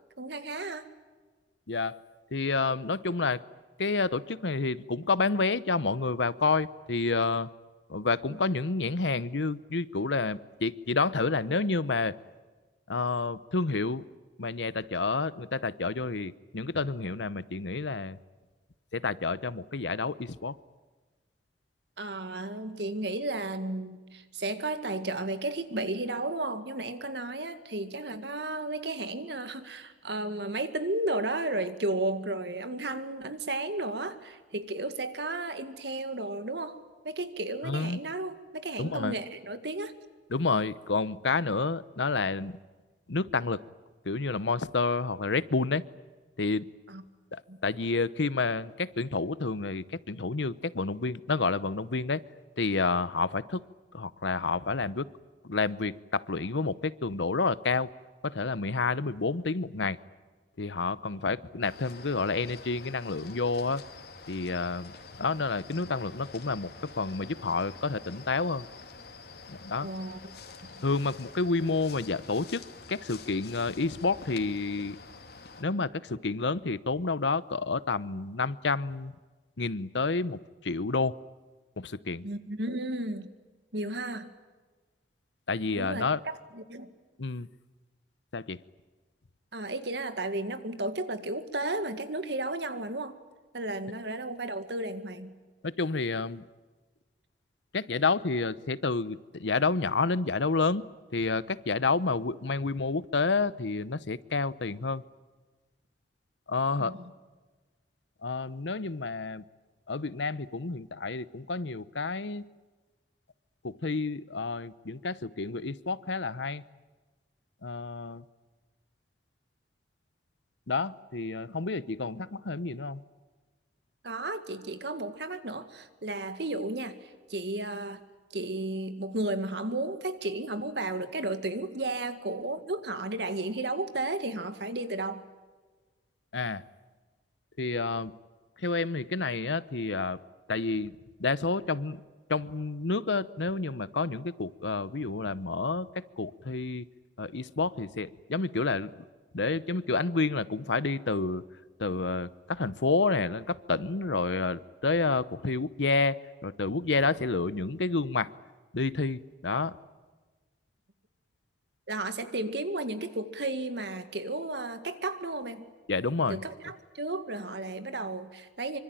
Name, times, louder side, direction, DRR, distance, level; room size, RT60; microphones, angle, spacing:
voice 1, 0.2-0.9 8.3-8.4 22.0-39.9 46.9-47.0 47.5-47.6 69.8-70.2 70.6-70.8 82.2-83.3 83.7-84.3 85.8-86.9 89.5-93.2 93.5-95.3 106.8-107.1 124.0-128.0 128.3-135.3 161.9-165.7 166.3-168.8, right 2 dB, 70° right, 11 dB, 2.1 m, -33 dB
voice 2, 1.7-2.0 2.3-3.4 3.8-7.5 7.9-12.1 12.9-14.0 14.4-18.2 18.9-20.6 37.6-38.0 38.8-39.1 40.3-42.6 43.1-43.6 44.1-45.8 46.4-46.7 47.6-52.2 52.6-53.6 53.9-55.1 55.4-57.9 58.2-60.0 60.6-63.8 64.3-64.9 65.2-66.7 67.0-68.7 69.5-69.9 70.8-72.6 72.9-75.0 75.6-79.1 79.6-81.2 81.8-82.3 85.5-86.2 87.2-87.5 88.3-88.6 95.6-96.4 97.7-100.8 101.1-105.0 106.5-107.0 108.2-109.4 109.9-112.4 113.6-116.6 117.6-118.2 120.7-123.0 136.3-136.6 137.6-138.1 138.6-140.2 140.5-140.9 141.2-142.0 142.3-145.9 146.2-146.8 147.2-148.9 149.3-151.4 151.8-156.2 156.4-158.3 158.7-159.7 165.9-166.4, left 3 dB, 80° left, 18 dB, 0.9 m, -29 dB
sound 1, 61.6-75.6, left 4 dB, 60° left, 2.8 m, -48 dB
26.0 x 25.0 x 9.0 m, 1.3 s
head